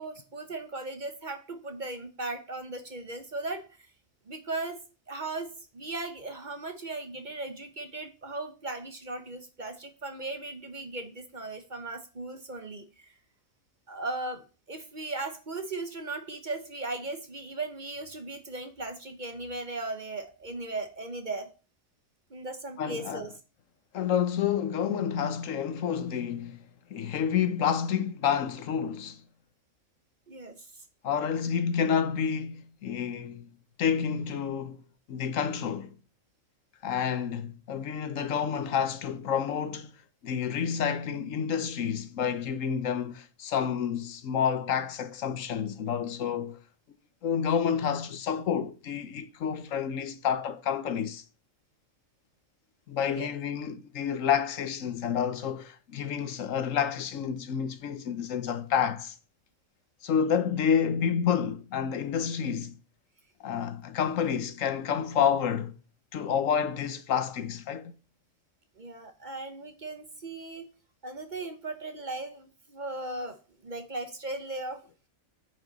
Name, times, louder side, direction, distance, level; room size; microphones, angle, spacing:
voice 1, 0.0-3.9 4.3-4.8 5.1-13.1 13.9-21.5 22.3-23.3 30.3-30.8 53.1-53.3 68.8-70.7 71.0-73.4 73.6-74.8, right 2 dB, 40° right, 1.0 m, -37 dB
voice 2, 22.8-23.2 23.9-26.6 26.9-29.2 31.0-33.5 33.8-34.8 35.1-36.0 36.8-39.9 40.2-46.6 47.2-51.2 52.9-59.1 60.0-62.8 63.4-65.7 66.1-67.9, left 7 dB, 70° left, 1.1 m, -29 dB
9.2 x 5.5 x 4.0 m
omnidirectional pair, 1.4 m